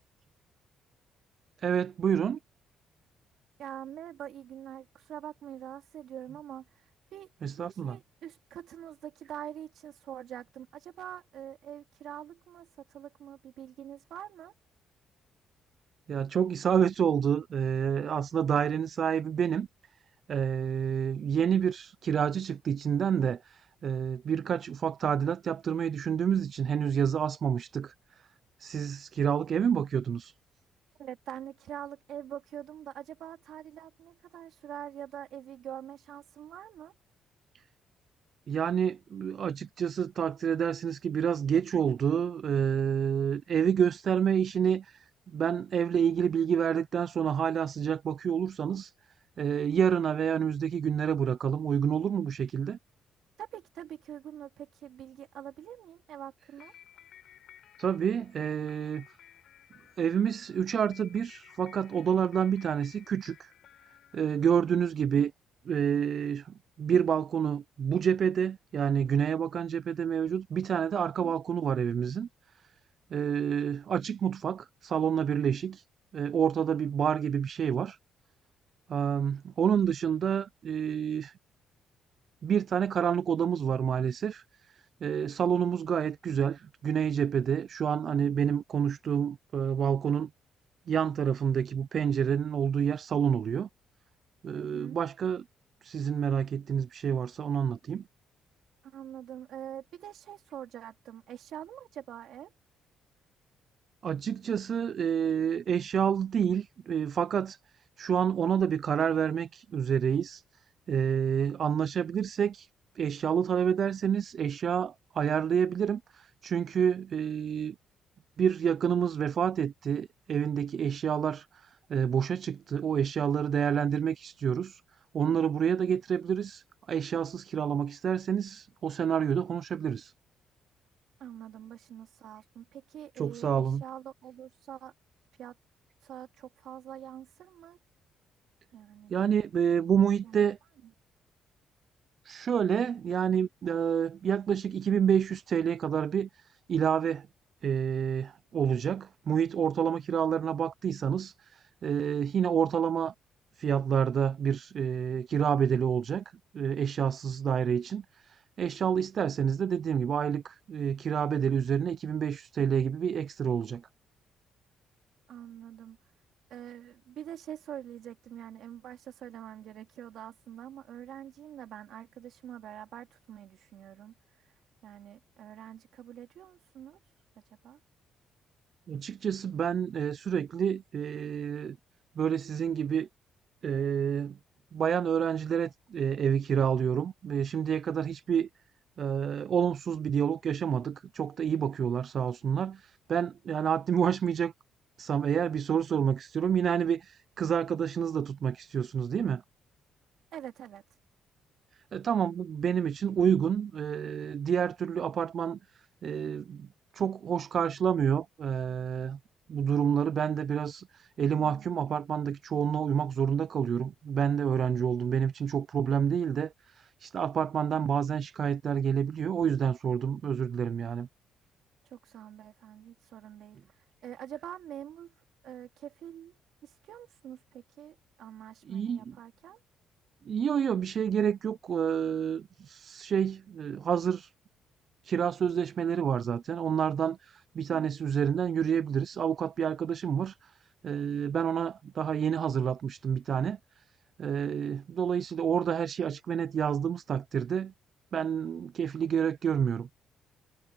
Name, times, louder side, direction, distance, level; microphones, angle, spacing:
voice 1, 1.6-2.4 7.4-8.0 16.1-19.7 20.3-27.9 28.6-30.3 38.5-48.9 49.4-52.8 57.8-59.1 60.0-63.5 64.1-65.3 65.7-72.3 73.1-75.8 76.1-78.0 78.9-81.3 82.4-90.3 90.9-93.7 94.4-95.4 95.8-98.0 104.0-107.6 108.0-110.4 110.9-112.7 113.0-117.8 118.4-124.8 125.1-130.1 133.2-133.8 139.1-140.6 142.2-147.3 147.6-153.1 153.6-156.2 156.5-163.8 178.9-181.8 182.2-183.1 183.6-184.4 184.7-188.5 189.0-194.5 195.0-199.4 201.9-205.6 206.0-206.7 206.9-209.2 209.5-221.1 228.7-229.2 230.3-234.3 235.0-240.6 240.8-243.6 244.2-247.7 248.1-249.9, right 8 dB, 50° right, 0.4 m, -28 dB
voice 2, 3.6-7.3 7.7-14.5 31.0-36.9 53.4-56.7 71.2-71.3 94.5-95.0 98.8-102.5 131.2-134.9 135.4-135.5 136.0-137.8 138.7-139.3 140.2-140.5 165.3-166.0 166.5-174.1 174.8-177.0 177.6-177.8 200.3-200.8 211.3-211.9 221.8-225.1 225.4-226.4 226.6-229.6 237.7-237.9, right 10 dB, 70° right, 3.1 m, -45 dB
sound 1, 56.6-64.9, left 10 dB, 65° left, 6.8 m, -57 dB
cardioid pair, 110°, 0 cm